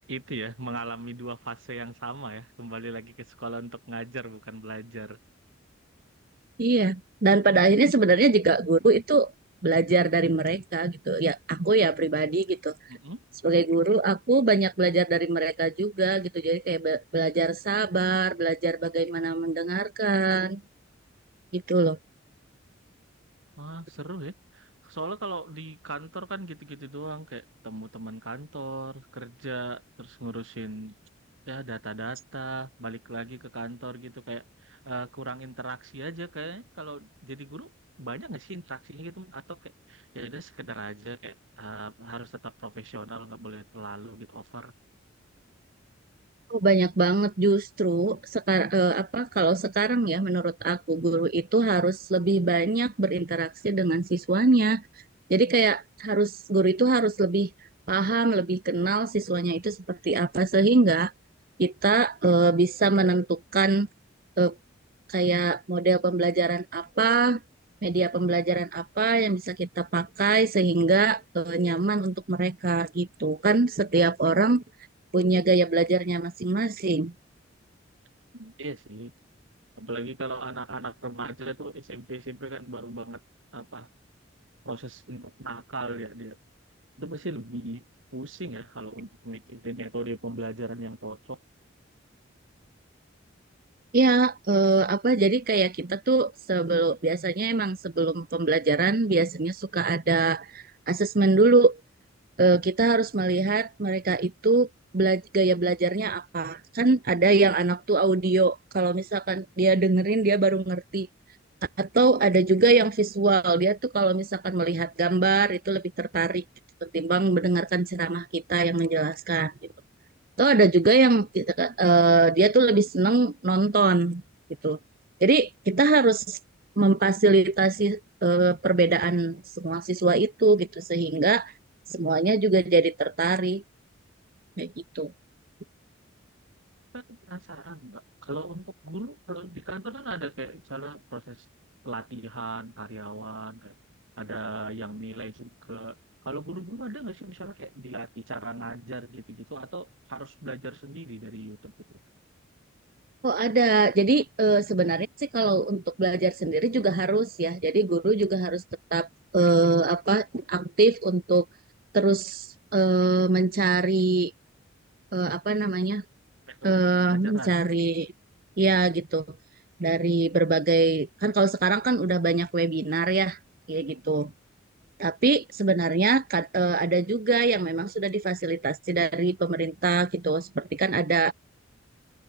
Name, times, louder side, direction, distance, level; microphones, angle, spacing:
voice 1, 0.1-5.2 12.9-13.2 23.6-30.9 31.5-37.7 38.0-44.7 78.3-79.1 79.8-83.2 83.5-83.9 84.6-86.4 87.0-87.8 88.1-91.4 136.9-141.5 141.8-143.7 144.2-146.0 146.3-151.7 166.5-167.5 173.9-174.3, right 2 dB, 90° right, 5.2 m, -38 dB
voice 2, 6.6-9.3 9.6-12.9 13.4-20.6 21.5-22.0 46.5-54.9 55.3-57.5 57.9-61.1 61.6-63.9 64.4-64.5 65.1-67.4 67.8-74.6 75.1-77.1 93.9-101.8 102.4-104.7 104.9-111.1 111.8-116.4 116.8-119.5 120.4-124.2 124.6-124.8 125.2-126.4 126.8-131.5 131.9-133.6 134.6-135.1 153.2-158.6 158.9-159.1 159.3-161.5 161.9-164.3 165.1-166.0 166.6-168.1 168.6-169.3 169.8-173.4 173.7-174.3 175.0-181.3, right 3 dB, 50° right, 0.9 m, -23 dB
head